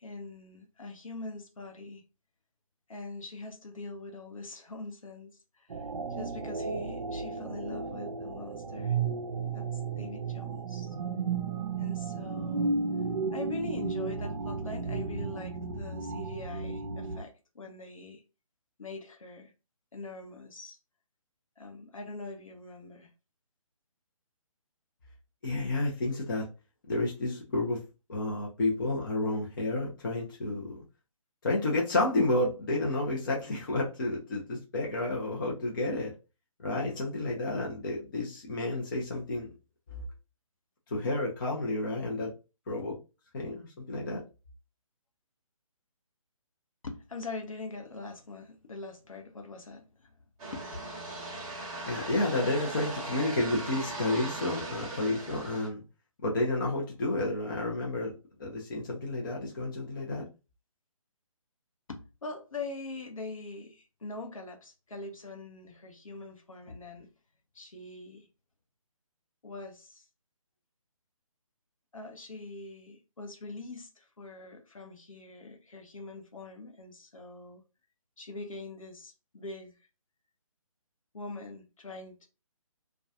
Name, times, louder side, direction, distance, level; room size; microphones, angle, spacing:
voice 1, 0.0-2.0 2.9-9.0 9.5-10.9 11.8-12.7 13.3-18.2 18.8-19.5 19.9-20.8 21.6-23.1 46.8-50.1 50.5-50.7 61.9-67.1 67.5-68.3 69.4-70.0 71.9-77.6 78.2-79.7 81.1-82.3, left 3 dB, 70° left, 0.8 m, -43 dB
sound 1, 5.7-17.2, right 4 dB, 60° right, 0.4 m, -34 dB
voice 2, 25.4-26.5 26.9-27.8 28.1-30.8 31.4-36.1 36.6-39.5 39.9-40.0 40.9-42.3 42.7-43.0 43.3-44.2 51.9-55.8 56.2-58.1 58.4-60.3, left 2 dB, 35° left, 0.6 m, -31 dB
sound 2, 50.4-55.7, right 2 dB, 10° right, 0.6 m, -39 dB
2.3 x 2.2 x 2.7 m
figure-of-eight pair, 145°, 18 cm